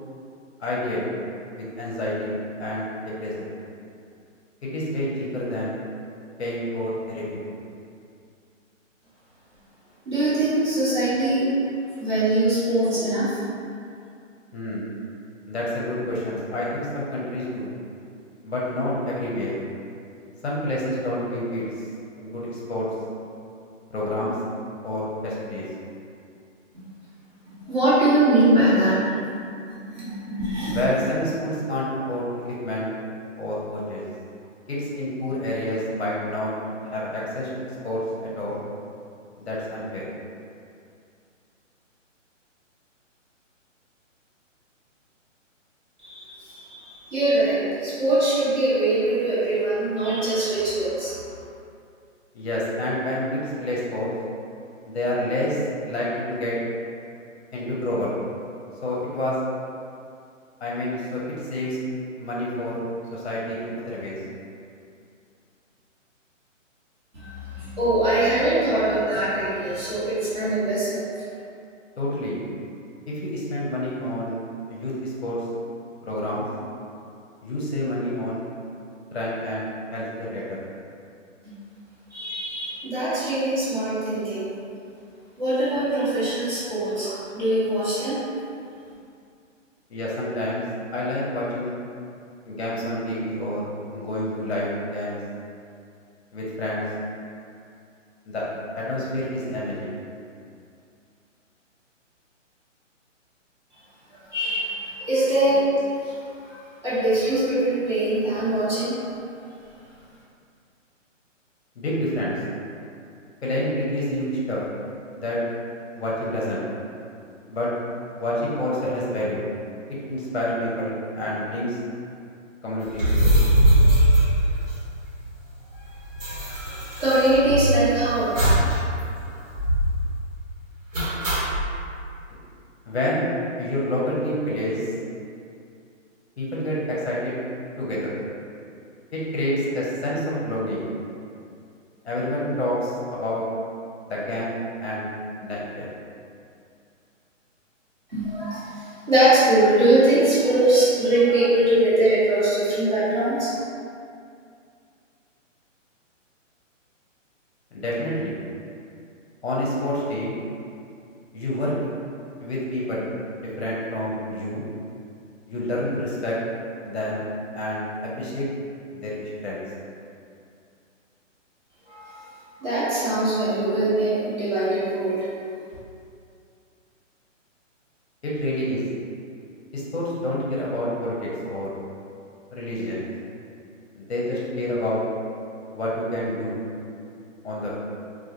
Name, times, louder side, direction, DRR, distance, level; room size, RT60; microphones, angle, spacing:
voice 1, 0.6-1.1 1.5-2.9 3.2-3.5 4.6-5.8 6.4-7.6 14.5-14.9 15.5-17.7 18.4-19.6 20.4-21.8 22.2-22.9 23.9-24.4 24.8-25.7 30.7-32.9 33.4-34.0 34.7-36.5 36.9-37.5 37.8-38.6 39.4-40.0 52.3-54.1 54.9-56.5 57.5-58.2 58.8-59.4 60.6-61.8 62.2-62.8 63.1-64.2 72.0-72.4 73.1-74.4 74.7-75.4 76.0-76.5 77.4-78.4 79.1-80.6 89.9-90.6 90.9-91.7 92.4-95.2 96.3-96.8 98.3-98.4 98.7-99.9 111.8-112.4 113.4-114.6 115.1-115.4 115.9-116.6 117.5-117.7 118.2-119.5 120.1-121.8 122.6-123.3 132.9-133.3 133.6-134.8 136.4-137.4 137.8-138.1 139.1-140.9 142.0-143.4 144.1-145.1 145.4-145.9 157.7-158.4 159.4-160.4 161.3-161.9 162.4-163.1 163.3-164.6 165.5-166.4 166.8-167.2 167.5-167.8 168.1-168.5 168.9-169.6 178.2-178.8 179.7-181.7 182.5-183.0 183.9-185.0 185.7-186.6 187.4-187.7, left 1 dB, 55° left, -5 dB, 0.6 m, -28 dB
voice 2, 10.1-11.5 12.0-13.5 27.5-29.0 29.9-30.8 46.0-46.3 46.6-51.1 67.5-71.1 82.1-84.5 85.4-88.2 104.3-105.7 106.0-106.1 106.8-109.0 127.0-128.3 148.1-148.6 149.1-153.5 171.9-172.2 172.6-175.2, right 1 dB, 35° right, -13 dB, 1.1 m, -22 dB
sound 1, 122.9-125.2 125.5-125.6 125.7-127.9 128.4-128.8 129.1-129.2 129.5-130.0 130.9-131.7, right 1 dB, 80° right, 1.1 m, -20 dB
2.3 x 2.2 x 2.8 m, 2.4 s
hypercardioid pair, 170°, 39 cm